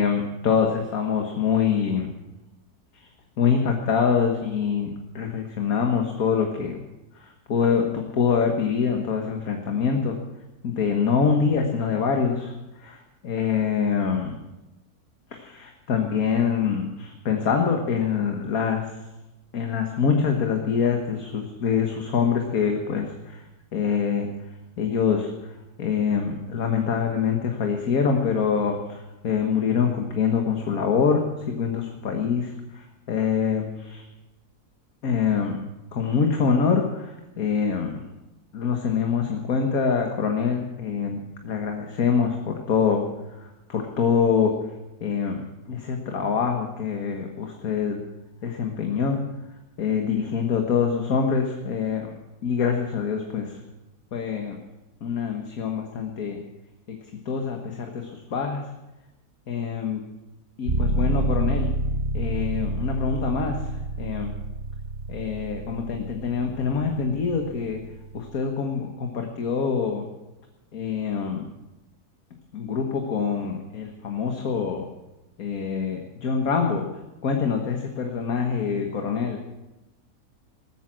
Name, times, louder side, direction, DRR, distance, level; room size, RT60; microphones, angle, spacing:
voice 1, 0.0-2.1 3.4-6.8 7.1-10.2 10.6-14.3 15.3-18.9 19.5-23.4 23.7-24.3 24.8-34.0 35.0-35.6 35.9-38.0 38.5-43.0 43.3-44.5 45.0-48.0 48.4-49.2 49.8-52.1 52.4-53.6 54.1-54.6 55.0-56.4 56.9-57.0 57.2-58.6 59.5-60.0 60.6-61.7 62.1-63.6 64.0-64.3 65.1-67.8 68.1-70.1 70.7-71.4 72.5-74.8 75.4-76.8 77.2-79.4, left 6 dB, 65° left, 3 dB, 1.8 m, -25 dB
sound 1, 60.7-68.4, right 1 dB, 35° right, 0.8 m, -29 dB
19.5 x 9.2 x 7.5 m, 1.0 s
omnidirectional pair, 1.7 m